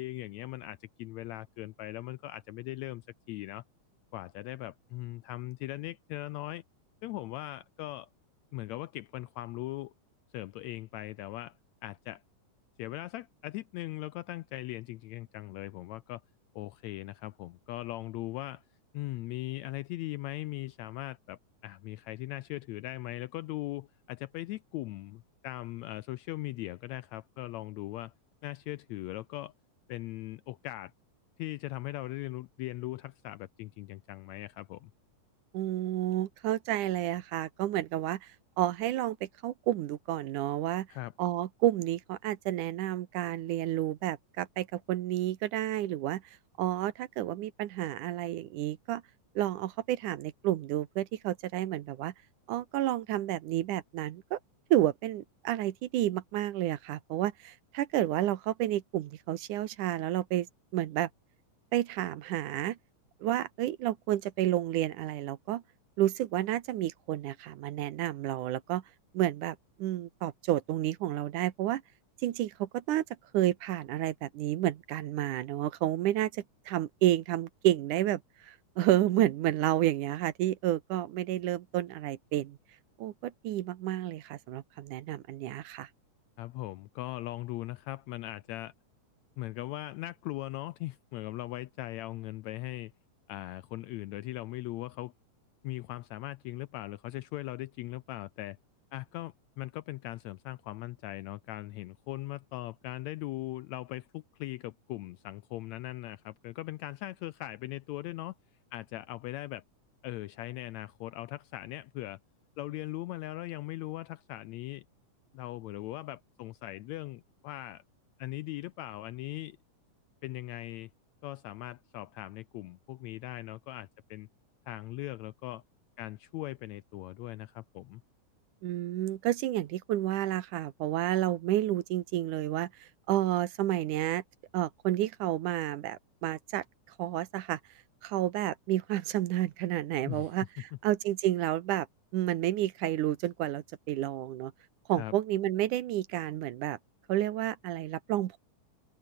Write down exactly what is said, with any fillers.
อย่างเงี้ยมันอาจจะกินเวลาเกินไปแล้วมันก็อาจจะไม่ได้เริ่มสักทีเนาะกว่าจะได้แบบอืมทำทีละนิดทีละน้อยซึ่งผมว่าก็เหมือนกับว่าเก็บเป็นความรู้เสริมตัวเองไปแต่ว่าอาจจะเสียเวลาสักอาทิตย์หนึ่งแล้วก็ตั้งใจเรียนจริงๆจังๆเลยผมว่าก็โอเคนะครับผมก็ลองดูว่าอืมมีอะไรที่ดีไหมมีสามารถแบบอ่ามีใครที่น่าเชื่อถือได้ไหมแล้วก็ดูอาจจะไปที่กลุ่มตามเอ่อ Social Media ก็ได้ครับก็ลองดูว่าน่าเชื่อถือแล้วก็เป็นโอกาสที่จะทำให้เราได้เรียนรู้เรียนรู้ทักษะแบบจริงๆจังๆไหมอะครับผมอ๋อเข้าใจเลยอะค่ะก็เหมือนกับว่าอ๋อให้ลองไปเข้ากลุ่มดูก่อนเนาะว่าอ๋อครับกลุ่มนี้เขาอาจจะแนะนำการเรียนรู้แบบกับไปกับคนนี้ก็ได้หรือว่าอ๋อถ้าเกิดว่ามีปัญหาอะไรอย่างงี้ก็ลองเอาเข้าไปถามในกลุ่มดูเพื่อที่เขาจะได้เหมือนแบบว่าอ๋อก็ลองทำแบบนี้แบบนั้นก็ถือว่าเป็นอะไรที่ดีมากๆเลยอะค่ะเพราะว่าถ้าเกิดว่าเราเข้าไปในกลุ่มที่เขาเชี่ยวชาญแล้วเราไปสเหมือนแบบไปถามหา ว่าเอ้ยเราควรจะไปโรงเรียนอะไรเราก็รู้สึกว่าน่าจะมีคนน่ะค่ะมาแนะนำเราแล้วก็เหมือนแบบอืมตอบโจทย์ตรงนี้ของเราได้เพราะว่าจริงๆเขาก็น่าจะเคยผ่านอะไรแบบนี้เหมือนกันมาเนาะเขาไม่น่าจะทำเองทำเก่งได้แบบเออเหมือนเหมือนเราอย่างเงี้ยค่ะที่เออก็ไม่ได้เริ่มต้นอะไรเป็นโอ้ก็ดีมากๆเลยค่ะสำหรับคำแนะนำอันเนี้ยค่ะครับผมก็ลองดูนะครับมันอาจจะเหมือนกับว่าน่ากลัวเนาะที่เหมือนกับเราไว้ใจเอาเงินไปให้อ่าคนอื่นโดยที่เราไม่รู้ว่าเขามีความสามารถจริงหรือเปล่าหรือเขาจะช่วยเราได้จริงหรือเปล่าแต่อะก็มันก็เป็นการเสริมสร้างความมั่นใจเนาะการเห็นคนมาตอบการได้ดูเราไปคลุกคลีกับกลุ่มสังคมนั้นๆน่ะครับมันก็เป็นการสร้างเครือข่ายไปในตัวด้วยเนาะอาจจะเอาไปได้แบบเอ่อใช้ในอนาคตเอาทักษะเนี้ยเผื่อเราเรียนรู้มาแล้วแล้วยังไม่รู้ว่าทักษะนี้ เราเหมือนกับว่าแบบสงสัยเรื่องว่าอันนี้ดีหรือเปล่าอันนี้เป็นยังไงก็สามารถสอบถามในกลุ่มพวกนี้ได้เนาะก็อาจจะเป็นทางเลือกแล้วก็การช่วยไปในตัวด้วยนะครับผมอืมก็จริงอย่างที่คุณว่าล่ะค่ะเพราะว่าเราไม่รู้จริงๆเลยว่าเอ่อสมัยเนี้ยเอ่อคนที่เขามาแบบมาจัดคอร์สอะค่ะเขาแบบมีความชำนาญขนาดไหนเพราะว่าเอาจริงๆแล้วแบบอืมมันไม่มีใครรู้จนกว่าเราจะไปลองเนาะของพวกครับนี้มันไม่ได้มีการเหมือนแบบเขาเรียกว่าอะไรรับรองผล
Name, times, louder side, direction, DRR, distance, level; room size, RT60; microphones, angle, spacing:
voice 1, 0.0-3.6 4.1-6.6 7.0-8.1 8.5-9.9 10.3-11.5 11.8-12.2 12.8-16.2 16.5-18.6 18.9-28.1 28.4-29.5 29.9-30.9 31.4-34.9 40.9-41.1 86.4-88.7 89.4-92.9 93.3-95.1 95.6-98.6 98.9-108.3 108.7-109.6 110.0-112.2 112.6-114.8 115.3-117.8 118.2-119.6 120.2-120.9 121.2-124.3 124.7-125.6 126.0-128.0 140.1-140.3 144.9-145.1, left 16 dB, 80° left, 1.6 m, -39 dB
voice 2, 35.5-38.3 38.6-40.9 41.2-46.2 46.6-49.0 49.4-52.1 52.5-54.4 54.7-60.5 60.7-61.1 61.7-62.8 63.2-65.6 66.0-68.8 69.1-71.8 72.2-73.0 73.3-78.2 78.5-82.6 83.0-85.9 128.6-134.2 134.5-136.6 137.0-137.6 138.0-141.9 142.1-144.5 144.9-146.8 147.1-148.4, right 13 dB, 75° right, 2.5 m, -30 dB
open air
omnidirectional pair, 3.7 m